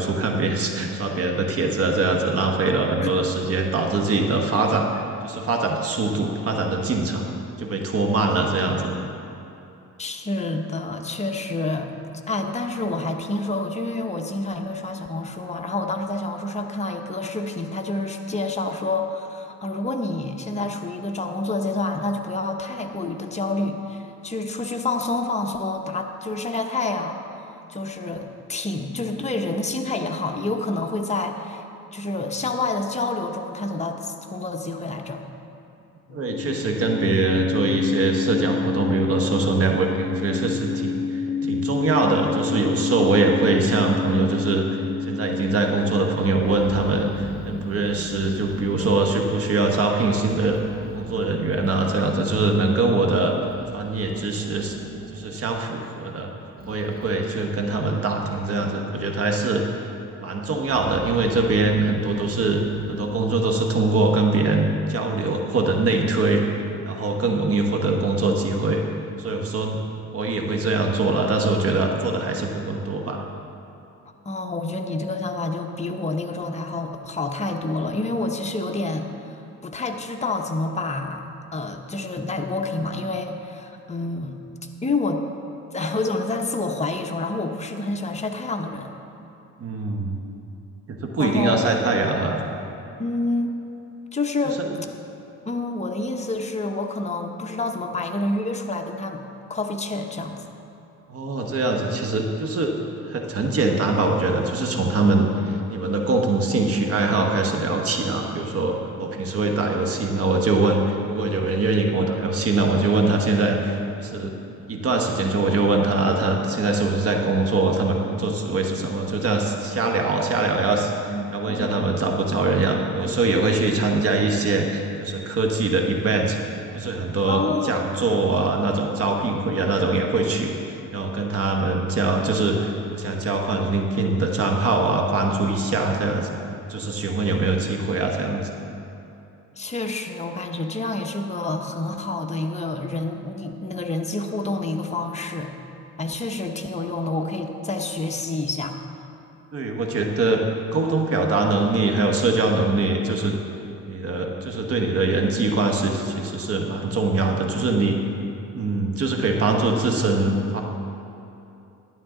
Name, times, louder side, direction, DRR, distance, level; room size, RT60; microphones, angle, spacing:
voice 1, 0.0-7.3 7.6-9.0 36.1-44.7 45.0-50.6 50.9-53.4 53.7-54.7 55.1-56.3 56.7-59.8 60.2-62.6 62.9-66.4 66.8-68.8 69.2-69.8 70.1-73.2 89.6-90.2 90.9-92.4 94.6-94.7 101.1-114.3 114.7-120.9 121.3-126.4 126.7-136.3 136.7-138.5 149.5-150.4 150.7-153.3 153.9-158.0 158.5-160.6, right 3 dB, 50° right, 2 dB, 1.2 m, -23 dB
voice 2, 10.0-11.9 12.3-27.2 27.7-31.7 31.9-35.2 74.2-84.4 84.8-85.2 85.7-88.9 91.2-91.7 93.0-93.5 94.1-94.6 95.5-99.2 99.5-100.4 121.1-121.9 127.3-127.8 139.6-145.5 146.0-148.7, left 2 dB, 20° left, 4 dB, 0.9 m, -28 dB
sound 1, 36.1-49.5, left 5 dB, 40° left, 0.6 m, -29 dB
Growling, 46.2-50.0 50.3-52.6 53.2-59.0 59.3-60.0 60.5-64.3, right 1 dB, 30° right, 1.8 m, -41 dB
12.0 x 10.5 x 3.8 m, 2.8 s
cardioid pair, 90°, 30 cm